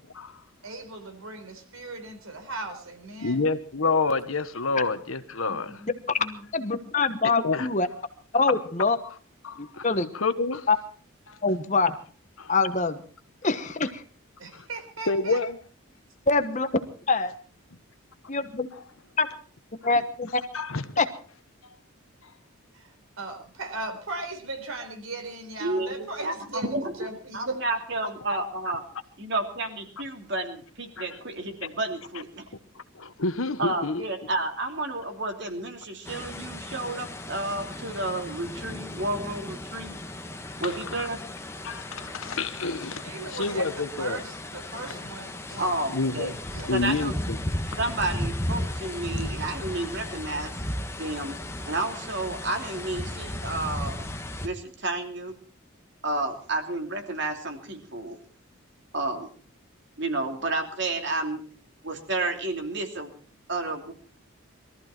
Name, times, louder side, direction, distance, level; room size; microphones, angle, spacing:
voice 1, 0.6-3.5 5.5-6.8 14.4-15.4 22.7-26.7 27.0-27.6 43.0-43.7 44.0-45.7 46.5-46.8, right 2 dB, 75° right, 4.2 m, -38 dB
voice 2, 3.2-5.8 7.4-7.7 8.5-8.6 9.4-9.9 10.1-10.7 11.3-11.4 12.4-12.5 13.4-13.5 14.5-14.6 15.1-15.6 20.5-20.8 31.0-31.2 32.9-34.0 40.6-40.7 41.6-44.2 44.9-45.0 45.9-46.3 46.7-47.4, left 3 dB, 75° left, 1.3 m, -28 dB
voice 3, 6.5-7.9 8.3-9.0 9.8-10.1 10.7-10.8 11.4-11.9 12.5-13.0 13.4-14.0 16.3-16.7 17.1-17.3 18.3-18.7 19.2-19.3 19.8-20.4 21.0-21.1, left 3 dB, 35° left, 1.1 m, -24 dB
voice 4, 25.6-28.8 29.2-32.4 33.6-40.0 40.6-41.2 45.6-46.3 46.7-47.1 47.6-50.5 51.0-51.4 51.6-54.0 54.4-55.3 56.0-58.2 58.9-59.3 60.0-61.4 61.8-63.1 63.5-63.9, right 2 dB, 55° right, 2.9 m, -31 dB
sound 1, 36.0-54.5, left 1 dB, 10° left, 1.4 m, -35 dB
21.5 x 14.0 x 4.4 m
head